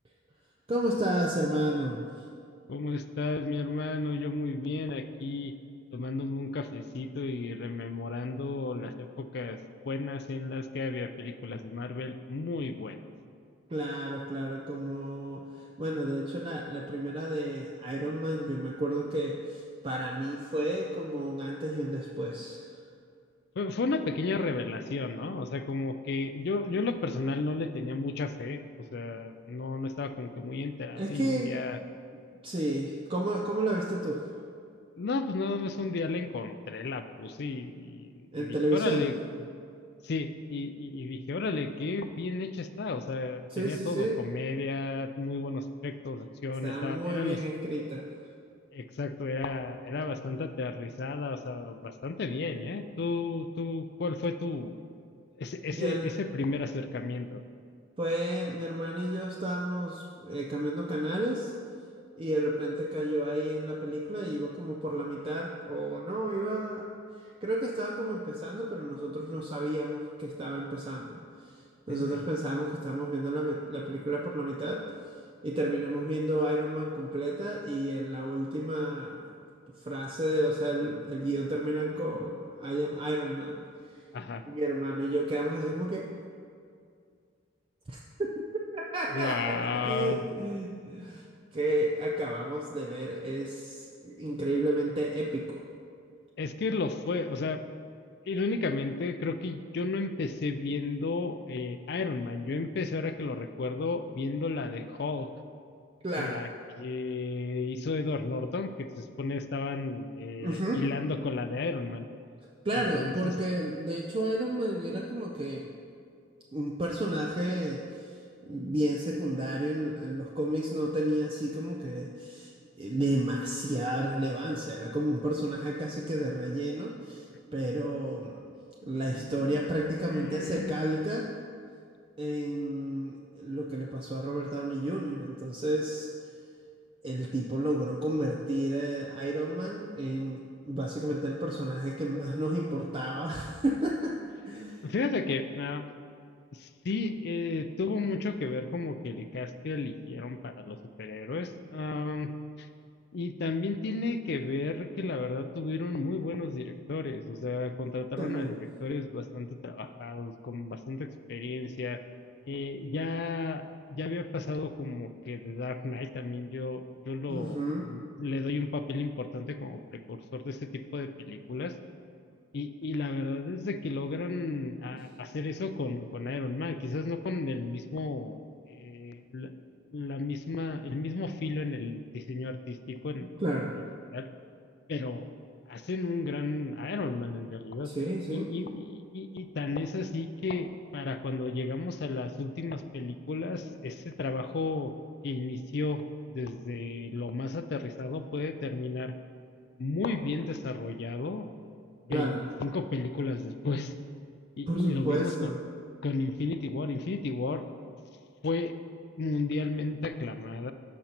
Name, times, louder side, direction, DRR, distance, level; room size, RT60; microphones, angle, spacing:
voice 1, 0.7-2.0 13.7-22.6 30.9-31.6 32.1-34.3 38.3-39.0 43.5-44.2 46.6-48.1 55.7-56.1 58.0-61.5 62.2-66.9 67.4-71.5 71.9-74.8 75.4-79.3 79.8-83.6 84.5-86.1 87.9-88.3 88.7-91.3 91.5-95.6 106.0-106.4 110.4-110.8 112.6-115.7 116.5-118.2 118.5-122.5 122.8-127.3 127.5-128.4 128.8-131.3 132.2-136.1 137.0-144.2 144.5-144.9 158.2-158.6 167.3-167.9 183.4-183.7 187.8-188.5 202.1-202.4 204.7-205.6, right 1 dB, 25° right, -1 dB, 0.4 m, -31 dB
voice 2, 2.7-5.5 5.9-9.6 9.8-13.0 23.6-28.6 28.9-31.8 35.0-39.1 40.0-47.4 48.7-54.7 55.4-57.4 71.9-72.2 84.1-84.4 89.1-90.2 96.4-97.6 98.3-105.3 106.2-106.5 106.8-112.1 112.8-113.3 128.8-130.7 144.8-145.9 146.5-152.3 152.6-152.7 153.1-162.0 162.5-163.6 163.9-171.7 172.5-178.4 178.7-179.5 179.9-183.3 184.1-184.3 184.9-185.2 185.7-187.9 188.3-194.9 195.2-196.0 196.3-199.1 199.8-201.5 202.0-203.9 204.6-205.5 206.0-207.6 208.4-208.7 209.2-210.7, left 3 dB, 55° left, 9 dB, 0.4 m, -33 dB
13.5 x 5.3 x 2.9 m, 2.3 s
head